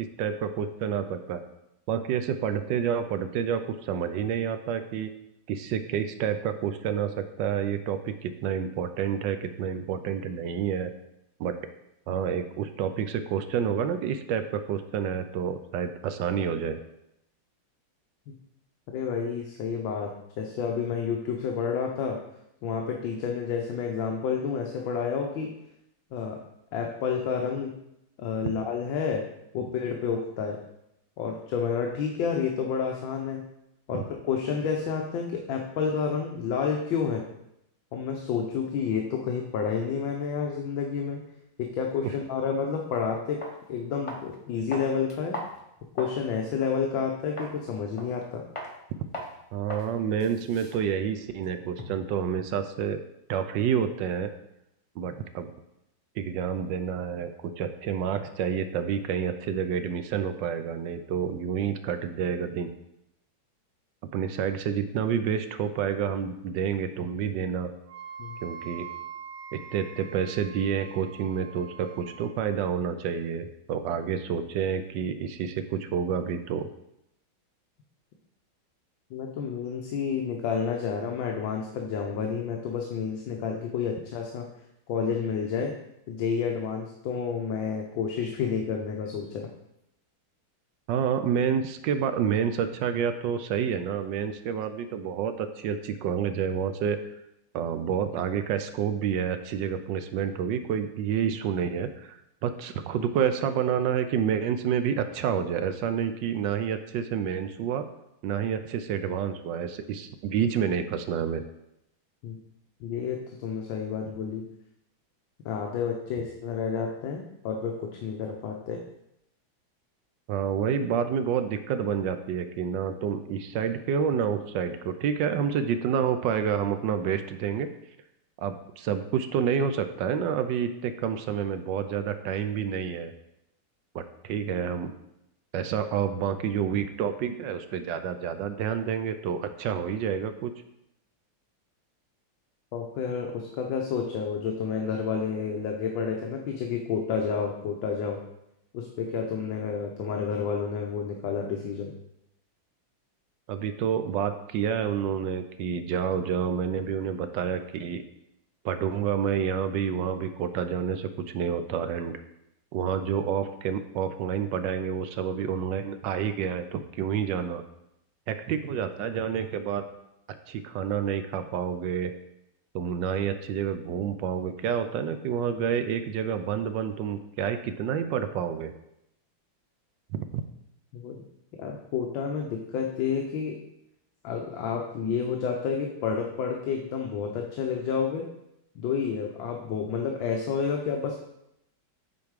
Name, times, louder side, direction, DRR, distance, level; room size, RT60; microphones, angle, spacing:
voice 1, 0.2-1.4 1.9-5.1 5.5-10.9 11.4-11.6 12.1-16.8 49.5-53.0 53.3-54.3 55.0-55.5 56.2-62.7 64.1-67.7 68.4-68.8 69.5-76.7 90.9-97.0 97.5-107.9 108.2-111.4 120.3-127.7 128.4-133.1 133.9-134.9 135.5-140.5 153.5-158.0 158.6-162.1 162.7-167.6 168.3-169.9 170.5-172.1 172.7-178.7, right 8 dB, 75° right, 9 dB, 1.2 m, -29 dB
voice 2, 18.9-22.2 22.6-25.5 26.1-26.4 26.7-27.7 28.2-29.2 29.5-30.6 31.2-33.4 33.9-37.2 37.9-41.2 41.6-43.4 43.7-45.4 45.9-48.4 68.2-68.4 79.1-84.5 84.9-85.7 86.1-89.5 112.2-112.4 112.8-114.4 115.4-118.8 142.7-148.2 148.7-151.9 180.9-181.2 181.6-183.6 184.2-188.3 188.7-191.2, left 6 dB, 75° left, 1 dB, 1.5 m, -30 dB
sound 1, 42.8-42.9 43.4-43.6 44.1-44.3 44.7-46.2 46.6-46.8 47.4-47.6 48.0-48.3 48.6-48.7 49.1-49.4 49.7-49.9 50.2-52.1, left 1 dB, 45° left, 0.4 m, -39 dB
Wind instrument woodwind instrument, 67.9-72.4, right 7 dB, 60° right, 1.2 m, -43 dB
8.3 x 4.4 x 4.8 m, 0.81 s
omnidirectional pair, 2.2 m